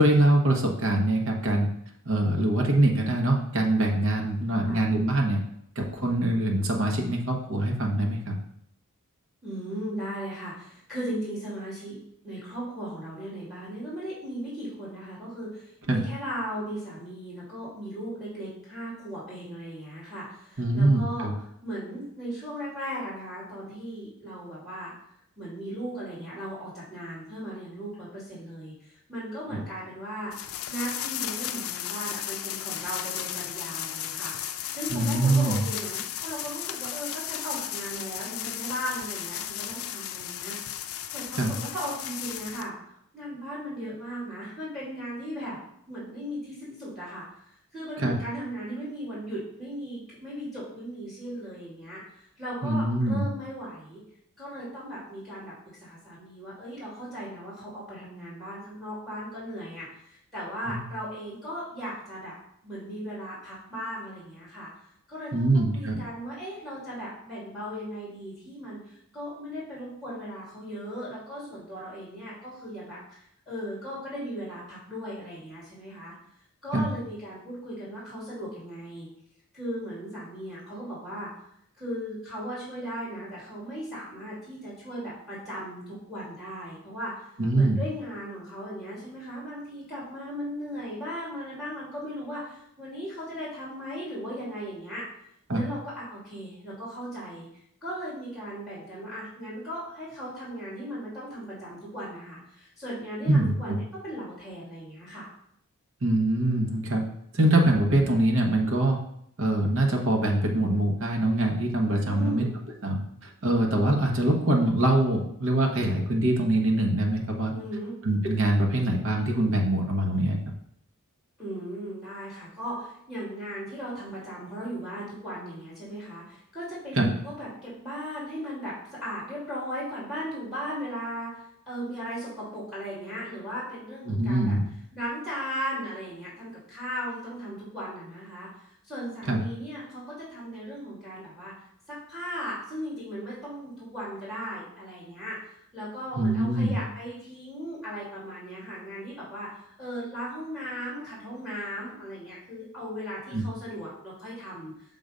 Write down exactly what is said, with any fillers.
ช่วยเล่าประสบการณ์เนี่ยครับการเอ่อหรือว่าเทคนิคก็ได้เนาะการแบ่งงานงานงานในบ้านเนี่ยกับคนอื่นๆสมาชิกในครอบครัวให้ฟังได้ไหมครับอืมได้เลยค่ะคือจริงๆสมาชิกในครอบครัวของเราเนี่ยในบ้านเนี่ยก็ไม่ได้มีไม่กี่คนนะคะก็คือครับมีแค่เรามีสามีแล้วก็มีลูกเล็กๆห้าขวบเองอะไรอย่างเงี้ยค่ะอืมแล้วก็ครับเหมือนในช่วงแรกๆอะนะคะตอนที่เราแบบว่าเหมือนมีลูกอะไรอย่างเงี้ยเราออกจากงานเพื่อมาเลี้ยงลูกหนึ่งร้อยเปอร์เซ็นต์เลยมันก็เหมือนกลายเป็นว่าหน้าที่ในเรื่องของงานบ้านอะมันเป็นของเราไปโดยปริยายเลยค่ะ ซึ่งตอือนแรกเราก็โอเคมนะเพราะเราก็รู้สึกว่าเออถ้าฉันออกจากงานแล้วฉันเป็นแม่บ้านอะไรอย่างเงี้ยฉันก็ต้องทำอะไรอย่างเงี้ยแต่ปครับรากฏว่าพอเอาจริงๆอะค่ะงานบ้านมันเยอะมากนะมันเป็นงานที่แบบเหมือนไม่มีที่สิ้นสุดอะค่ะคือมันเหมือนการครับทำงานที่ไม่มีวันหยุดไม่มีไม่มีจบไม่มีสิ้นเลยอย่างเงี้ยเราอืก็มเริ่มไม่ไหวก็เลยต้องแบบมีการแบบปรึกษาสามีว่าเฮ้ยเราเข้าใจนะว่าเขาออกไปทำงานบ้านข้างนอกบ้านก็เหนื่อยอะ แต่ว่าอืมเราเองก็อยากจะแบบเหมือนมีเวลาพักบ้างอะไรอย่างเงี้ยค่ะก็เลยอืต้องมมาคุครับยกันว่าเอ๊ะเราจะแบบแบ่งเบายังไงดีที่มันก็ไม่ได้ไปรบกวนเวลาเขาเยอะแล้วก็ส่วนตัวเราเองเนี่ยก็คือยังแบบเออก็ก็ได้มีเวลาพักด้วยอะไรอย่างเงี้ยใช่ไหมคะก็เลยครับมีการพูดคุยกันว่าเขาสะดวกยังไงคือเหมือนสามีอะเขาก็บอกว่าคือเขาอะช่วยได้นะแต่เขาไม่สามารถที่จะช่วยแบบประจำทุกวันได้เพราะว่า อืเหมือนมด้วยงานของเขาอย่างเงี้ยใช่ไหมคะบางทีกลับมามันเหนื่อยบ้างมันอะไรบ้างเราก็ไม่รู้ว่าวันนี้เขาจะได้ทำไหมหรือว่ายังไงอย่างเงี้ยงั้นเราครับก็อะโอเคเราก็เข้าใจก็เลยมีการแบ่งกันว่าอะงั้นก็ให้เขาทำงานที่มันไม่ต้องทำประจำทุกวันน่ะค่ะส่วนงานที่อืมทำทุกวันครับ เนี่ยก็เป็นเราแทนอะไรอย่างเงี้ยค่ะ อืมครับซึ่งถ้าแบ่งประเภทตรงนี้เนี่ยมันก็เอ่อน่าจะพอแบ่งเป็นหมวดหมู่ได้เนาะงานที่ทำประอืจำและมไม่ทำประจำเอ่อแต่ว่าอาจจะรบกวนเล่าเรียกว่าขยายพื้นที่ตรงนี้นิดหนึ่งได้ไหมครับว่าอือฮึ มันเป็นงานประเภทไหนบ้างที่คุณแบ่งหมวดออกมาตรงนี้อะครับอืมได้ค่ะก็อย่างงานที่เราทำประจำเพราะเราอยู่บ้านทุกวันอย่างเงี้ยใช่ไหมคะก็จะเป็นอย่างพวครับกแบบเก็บบ้านให้มันแบบสะอาดเรียบร้อยกวาดบ้านถูบ้านเวลาเออมีอะไรสกปรกอะไรอย่างเงี้ยหรือว่าเป็นเรื่องขอืมองการแบบล้างจานอะไรอย่างเงี้ยทำกับข้าวที่ต้องทำทุกวันอะนะคะส่วนสามีครับเนี่ยเขาก็จะทำในเรื่องของการแบบว่าซักผ้าซึ่งจริงๆมันไม่ต้องทุกวันก็ได้อะไรอย่างเงี้ยแล้วก็อืเหมือนเอาขยะมไปทิ้งอะไรประมาณเนี้ยค่ะงานที่แบบว่า เออล้างห้องน้ำขัดห้องน้ำอะไรอย่างเงี้ยคือเอาเวลาที่อืมเขาสะดวกเราค่อยทำ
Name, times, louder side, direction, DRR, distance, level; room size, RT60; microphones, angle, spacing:
voice 1, 0.0-1.7 2.0-5.4 5.8-8.4 15.9-16.0 20.6-21.3 29.5-29.6 34.9-35.6 41.4-41.6 48.0-48.2 52.6-53.3 60.7-60.8 65.3-66.0 76.7-76.9 87.4-87.8 95.5-95.7 103.3-103.8 106.0-107.0 107.3-109.0 109.4-112.4 112.8-117.5 118.0-120.4 127.0-127.1 134.1-134.7 139.3-139.4 146.2-146.8 153.3-153.4, right 1 dB, 60° right, 1 dB, 1.1 m, -24 dB
voice 2, 9.4-12.0 12.2-21.3 21.6-24.9 25.4-30.3 30.7-34.5 34.7-40.6 41.1-45.6 45.9-47.3 47.7-54.0 54.4-55.5 55.8-62.3 62.6-64.7 65.1-73.2 73.5-76.1 76.6-79.1 79.5-81.3 81.8-95.0 95.5-97.5 97.8-105.2 112.0-112.6 117.5-117.9 121.4-131.3 131.7-134.5 134.9-138.5 138.8-141.5 141.9-145.4 145.7-154.7, equal, ahead, -7 dB, 2.6 m, -37 dB
Metallic grille being moved, 30.3-42.7, left 11 dB, 65° left, 0.4 m, -35 dB
6.6 x 3.9 x 5.1 m, 0.71 s
head